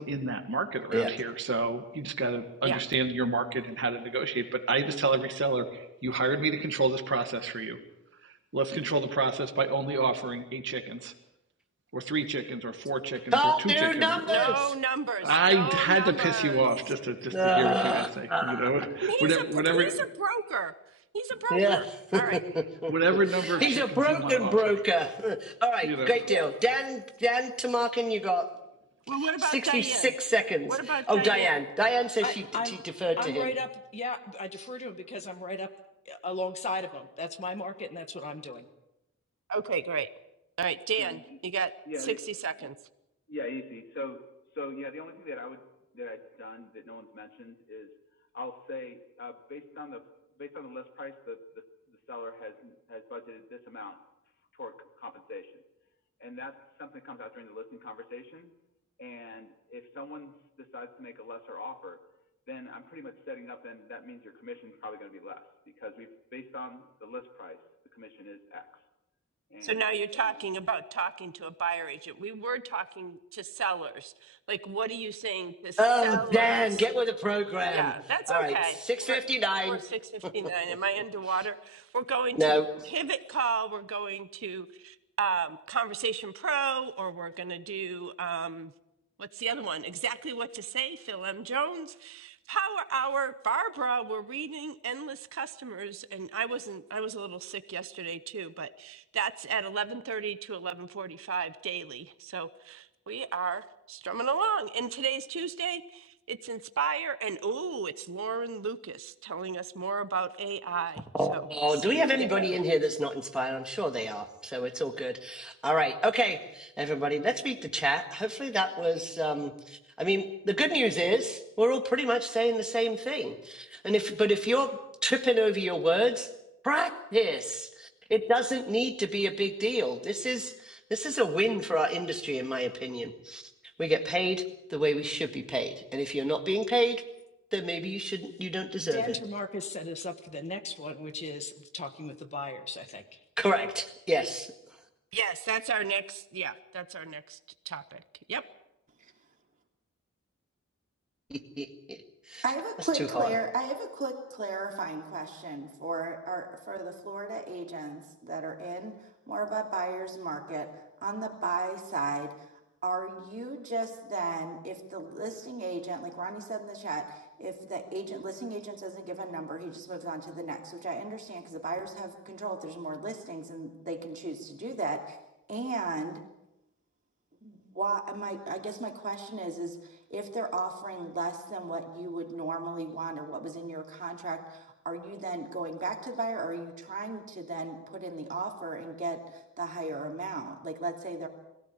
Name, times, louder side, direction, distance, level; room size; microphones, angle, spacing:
voice 1, 0.0-7.8 8.5-11.1 11.9-14.2 15.2-20.0 22.9-24.6 25.8-26.1, right 3 dB, 60° right, 1.9 m, -28 dB
voice 2, 13.3-14.5 17.3-18.7 21.5-21.8 22.1-22.9 23.3-28.5 29.5-30.7 31.1-32.3 33.0-33.5 75.8-77.9 78.3-78.6 78.9-79.8 82.3-82.6 111.2-124.7 125.0-126.3 126.6-133.4 133.8-134.4 134.7-137.0 137.5-139.2 143.4-144.5 151.3-152.0 152.3-152.4 153.0-153.3, right 1 dB, 5° right, 1.7 m, -28 dB
voice 3, 14.2-16.6 19.0-20.7 21.1-21.8 22.1-22.4 23.6-23.7 26.3-26.4 29.1-30.1 30.7-31.5 39.5-40.1 40.6-41.7 42.4-42.7 69.6-76.7 77.7-79.2 79.7-82.5 82.9-88.7 89.2-111.0 111.3-111.4 111.8-112.5 145.1-147.4 147.7-148.0 148.3-148.4, right 6 dB, 80° right, 0.8 m, -32 dB
voice 4, 32.2-32.7 33.2-35.7 36.0-38.7 138.8-143.2, left 2 dB, 35° left, 1.5 m, -35 dB
voice 5, 41.0-41.4 41.9-42.2 42.6-42.7 43.3-44.2 44.5-45.6 45.9-47.9 48.3-50.0 50.4-51.4 51.9-54.0 54.5-55.5 56.2-58.5 59.0-60.3 60.6-62.0 62.5-65.4 65.8-67.6 67.9-68.7 69.5-69.8 70.1-70.3, left 2 dB, 50° left, 1.8 m, -42 dB
voice 6, 152.4-159.0 159.3-160.7 161.0-162.3 162.8-175.2 175.5-176.2 177.4-191.3, right 3 dB, 40° right, 3.0 m, -35 dB
22.0 x 16.5 x 8.5 m
head